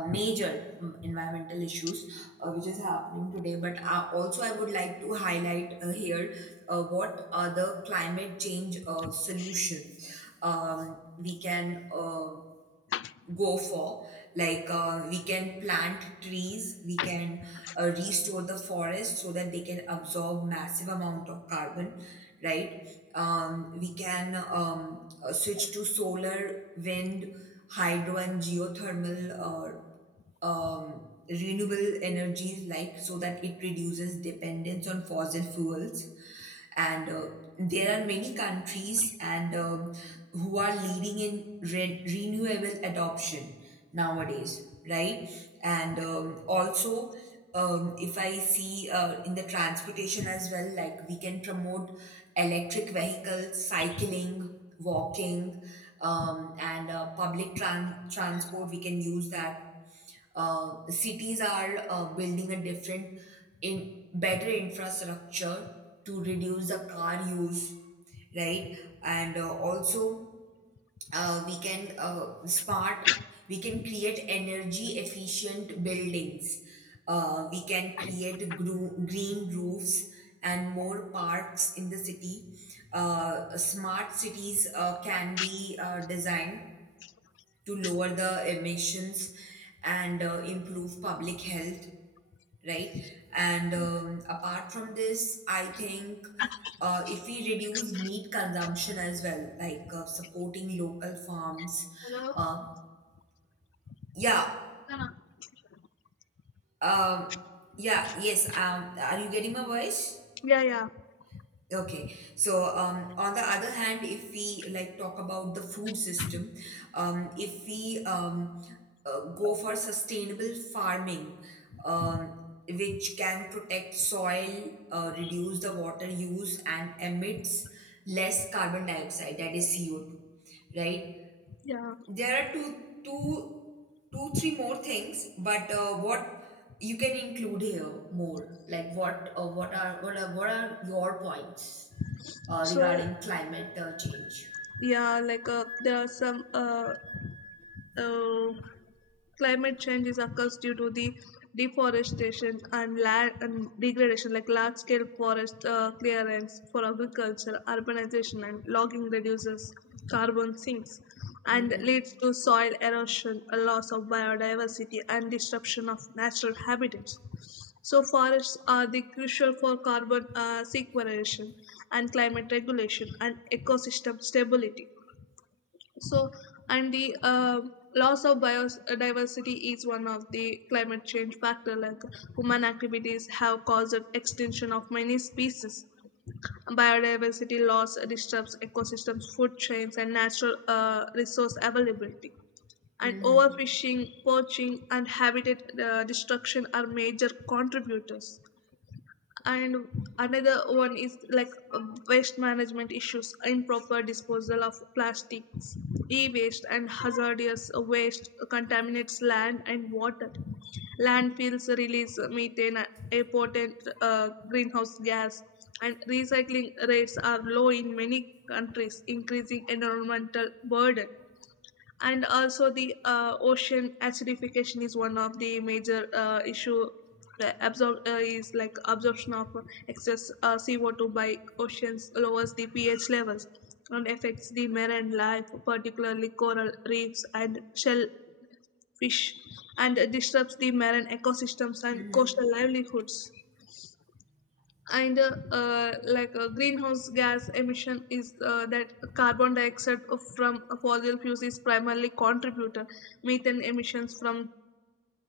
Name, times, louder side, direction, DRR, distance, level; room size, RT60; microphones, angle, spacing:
voice 1, 0.0-12.4 13.3-22.7 23.1-27.4 27.7-29.8 30.4-31.0 31.3-44.6 44.8-54.5 54.8-59.6 60.1-65.7 66.1-67.7 68.3-70.3 71.1-73.1 73.5-86.6 87.7-91.8 92.6-96.2 96.6-102.7 104.1-104.6 106.8-107.3 107.8-110.2 111.7-118.8 119.0-122.3 122.7-130.2 130.5-131.1 132.1-133.5 134.1-136.3 136.8-141.8 142.5-144.5 161.5-161.9 193.0-193.4 241.9-242.2, right 2 dB, 40° right, 2 dB, 1.8 m, -33 dB
voice 2, 96.4-96.8 98.0-98.1 102.0-102.4 104.9-105.1 110.4-110.9 116.2-116.4 119.4-119.5 125.2-125.3 129.6-129.7 131.6-132.0 134.1-134.4 142.0-142.4 142.6-143.0 144.8-147.4 147.9-148.7 149.4-151.1 151.5-159.7 160.0-174.7 176.0-176.4 176.7-185.8 186.4-192.1 193.0-198.4 199.4-208.2 208.5-215.4 215.8-221.1 222.0-226.9 227.4-233.4 233.9-238.1 239.0-243.3 243.7-243.9 244.9-254.5, left 7 dB, 90° left, 19 dB, 0.3 m, -29 dB
sound 1, 141.9-148.3 148.5-148.8, left 1 dB, 10° left, 1.5 m, -44 dB
24.0 x 9.4 x 4.6 m, 1.4 s
head